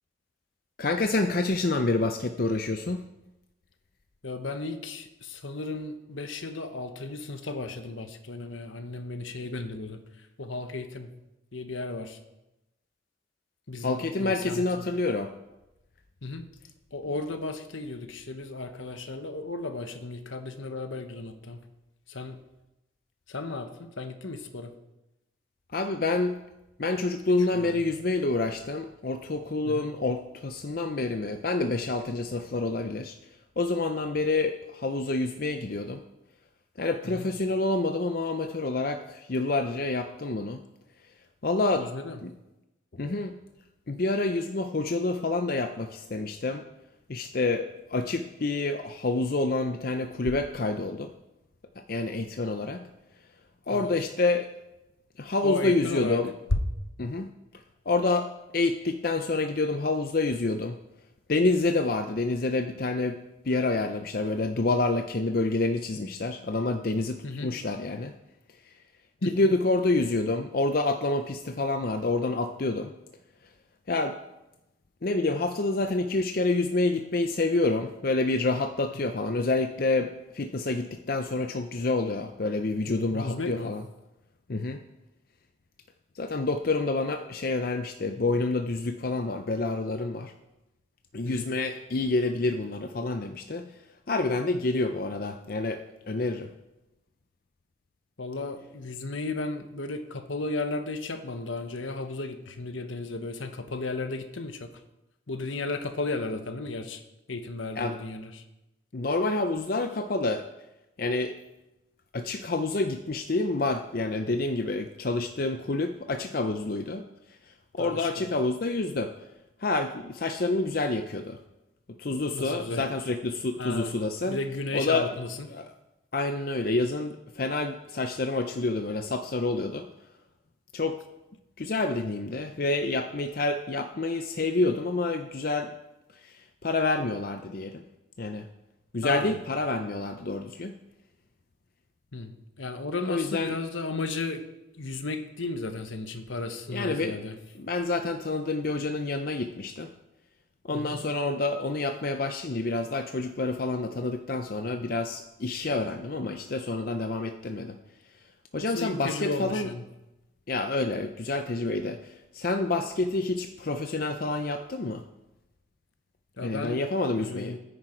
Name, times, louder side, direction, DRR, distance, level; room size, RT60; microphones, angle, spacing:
voice 1, 0.8-3.0 13.8-15.3 25.7-26.4 26.8-33.2 33.6-36.0 36.8-40.6 41.4-41.9 42.2-42.3 43.0-43.4 43.9-46.6 47.1-51.1 51.9-52.8 53.7-54.5 55.2-56.3 57.0-57.3 57.9-60.8 61.3-68.1 69.2-72.9 73.9-74.2 75.0-83.8 84.5-84.8 86.2-90.3 91.1-93.7 94.1-95.8 96.1-96.5 107.8-108.0 108.9-110.4 111.0-111.3 112.1-117.0 117.7-119.1 119.6-121.4 122.0-124.4 124.7-125.1 125.5-125.7 126.1-129.9 130.7-131.0 131.6-135.7 136.2-136.3 136.6-137.8 138.2-138.5 138.9-140.7 143.1-143.5 146.7-147.2 147.6-149.9 150.6-157.8 158.5-159.7 160.5-162.0 162.3-165.0 166.4-167.6, left 2 dB, 50° left, 7 dB, 0.6 m, -28 dB
voice 2, 4.2-10.0 10.4-11.1 11.5-12.2 13.7-14.9 16.2-16.4 16.9-21.6 22.1-22.4 23.3-24.7 27.5-27.8 29.6-29.9 37.0-37.3 41.7-42.2 53.7-53.9 55.4-56.2 56.5-56.6 67.2-67.5 69.2-69.5 78.9-79.0 83.1-83.7 91.2-91.5 98.2-104.7 105.3-107.0 107.3-108.4 117.8-118.3 122.3-122.9 123.6-124.0 124.3-125.5 139.0-139.4 142.1-144.4 144.8-147.4 150.7-151.0 158.7-159.8 166.4-166.8 167.2-167.6, left 3 dB, 80° left, 8 dB, 1.2 m, -34 dB
14.0 x 10.0 x 4.5 m, 0.96 s
head